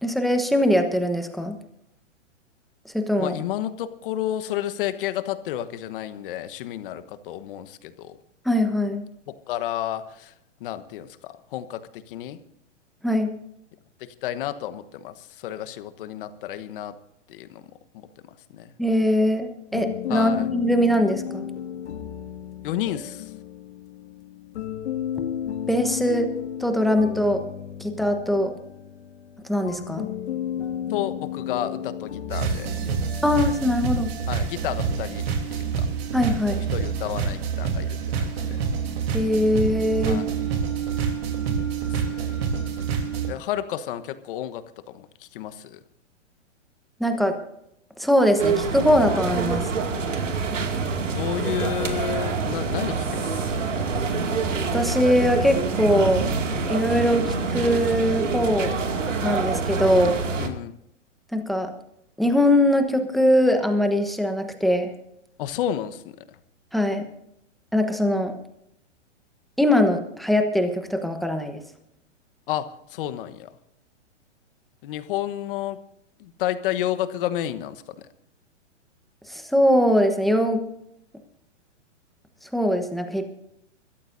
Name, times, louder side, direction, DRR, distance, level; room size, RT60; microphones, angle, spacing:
voice 1, 0.0-1.6 2.9-3.3 8.4-9.0 13.0-13.3 18.8-21.4 25.7-26.3 26.6-27.4 27.8-28.5 29.4-30.1 33.2-34.1 36.1-36.6 39.1-40.3 47.0-47.3 48.0-49.6 54.7-56.2 56.7-58.7 59.2-60.2 61.3-61.7 62.2-64.9 66.7-67.1 67.7-68.3 69.6-71.6 79.3-80.6 82.5-83.3, equal, ahead, 6 dB, 1.1 m, -21 dB
voice 2, 3.2-8.2 9.3-10.3 10.6-12.4 14.0-17.0 17.3-18.7 20.1-20.5 22.6-23.3 30.9-33.1 34.3-35.9 36.5-38.0 38.3-38.6 40.0-40.2 41.8-42.2 43.3-45.8 51.1-53.6 60.4-60.7 65.4-66.2 72.5-73.5 74.8-75.8 76.2-78.1, left 12 dB, 45° left, 10 dB, 1.2 m, -31 dB
sound 1, 19.7-33.8, left 9 dB, 65° left, 2.1 m, -33 dB
sound 2, 32.3-43.3, right 6 dB, 55° right, 3.2 m, -27 dB
sound 3, 48.4-60.5, right 4 dB, 85° right, 2.4 m, -26 dB
25.0 x 14.0 x 2.7 m, 0.78 s
hypercardioid pair, 135°, 37 cm